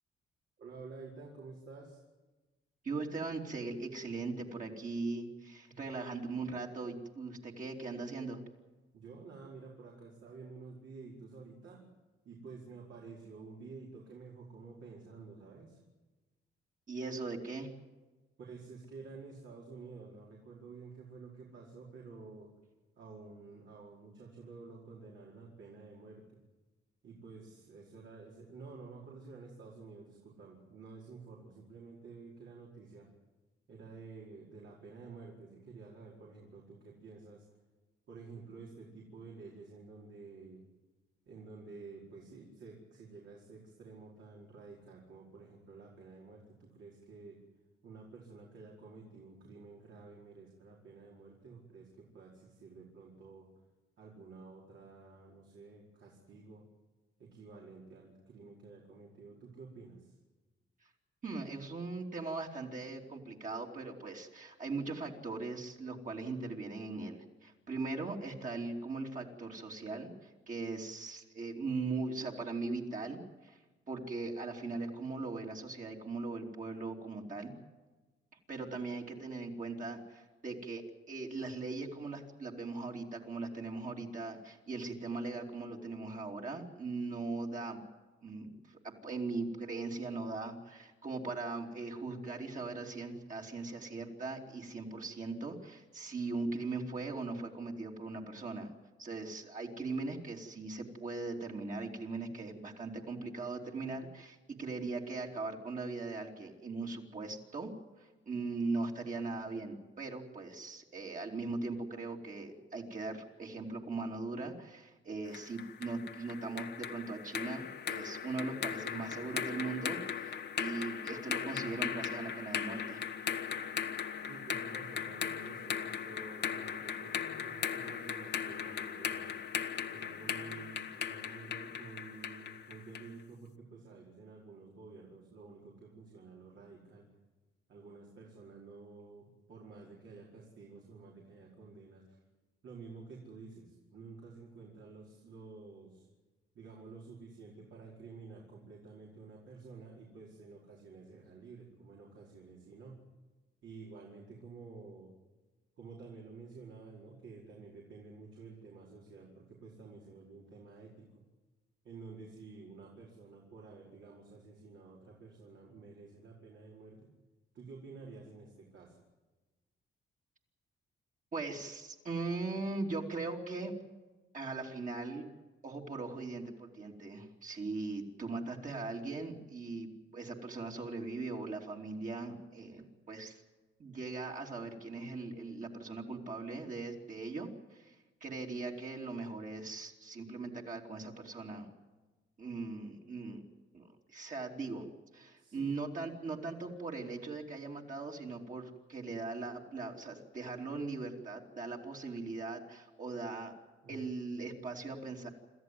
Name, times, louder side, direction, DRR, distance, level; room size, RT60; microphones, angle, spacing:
voice 1, 0.6-2.0 5.7-5.8 8.9-11.8 12.2-15.8 18.4-22.5 23.0-26.4 27.0-33.1 33.7-37.4 38.1-40.6 41.2-47.4 47.8-53.5 54.0-56.6 57.2-60.2 124.2-129.3 129.9-137.1 137.7-142.2 142.6-146.1 146.5-153.0 153.6-155.1 155.8-161.1 161.8-167.1 167.5-169.0 195.4-195.7 203.8-204.3, right 4 dB, 70° right, -3 dB, 5.0 m, -51 dB
voice 2, 2.8-8.4 16.9-17.7 60.8-60.9 61.2-73.6 73.9-77.5 78.5-87.8 88.2-98.7 99.0-107.7 108.0-123.0 171.3-173.7 174.3-175.3 175.6-183.4 183.8-191.7 192.4-193.4 193.7-194.9 195.1-203.5 203.9-205.3, right 3 dB, 40° right, -1 dB, 3.2 m, -40 dB
sound 1, 115.3-133.1, left 8 dB, 60° left, 1.4 m, -38 dB
27.0 x 14.0 x 9.5 m, 1.2 s
cardioid pair, 90°, 20 cm